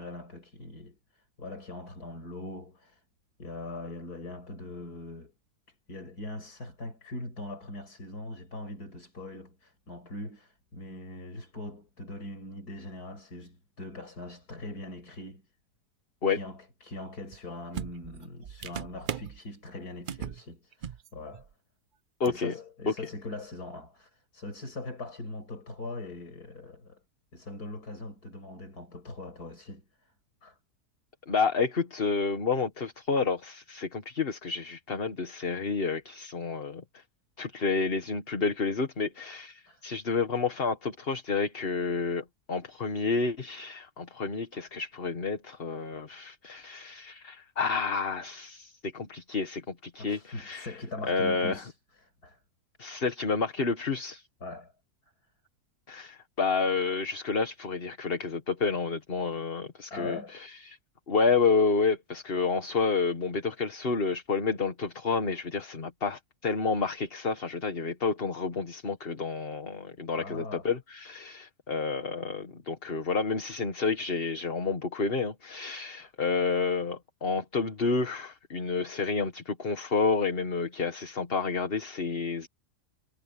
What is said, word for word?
un peu qui, voilà, qui entre dans l'eau. Il y a, il y a, il y a un peu de, il y a, il y a un certain culte dans la première saison. J'ai pas envie de te spoil non plus, mais juste pour te donner une idée générale, c'est juste deux personnages très bien écrits qui, Ouais. en- qui enquêtent sur un, sur un meurtre fictif très bien écrit aussi. Voilà. Et Ok, ça, c- et ok. ça c'est que la saison un. Ça aussi, ça fait partie de mon top trois et, euh, et ça me donne l'occasion de te demander ton top trois à toi aussi. Bah écoute, euh, moi mon top trois, alors c- c'est compliqué parce que j'ai vu pas mal de séries euh, qui sont euh, toutes les, les unes plus belles que les autres, mais si je devais vraiment faire un top trois, je dirais que en premier, en premier, qu'est-ce que je pourrais mettre euh, Ah, c'est compliqué, c'est compliqué. Celle qui t'a marqué le Euh, plus. Celle qui m'a marqué le plus, Ouais. bah euh, jusque-là, je pourrais dire que la Casa de Papel, hein, honnêtement, euh, parce Ah que ouais? ouais, ouais, ouais, ouais, parce que en soi, euh, bon, Better Call Saul, euh, je pourrais le mettre dans le top trois, mais je veux dire, ça m'a pas tellement marqué que ça. Enfin, je veux dire, il y avait pas autant de rebondissements que dans dans la Casa de Ah. Papel. Euh, donc euh, voilà, même si c'est une série que j'ai j'ai vraiment beaucoup aimé, hein. Euh, en top deux, une série un petit peu confort et même euh, qui est assez sympa à regarder, c'est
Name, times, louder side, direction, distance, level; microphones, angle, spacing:
voice 1, 0.0-3.0 3.4-5.3 5.9-15.5 16.3-21.5 22.2-27.0 27.3-29.9 30.4-30.6 39.7-39.9 50.0-51.7 52.0-52.4 54.4-54.7 59.9-60.4 70.1-70.7 76.0-76.1, left 2 dB, 75° left, 6.2 m, -41 dB
sound 1, 17.3-17.4 17.7-19.4 20.1-20.4 20.7-21.1 21.3-21.5 22.2-22.3, right 8 dB, 75° right, 0.4 m, -37 dB
voice 2, 22.2-22.5 31.3-37.0 37.4-50.8 51.0-51.6 52.8-54.2 55.9-60.8 61.1-82.5, left 4 dB, 40° left, 1.7 m, -30 dB
omnidirectional pair, 1.7 m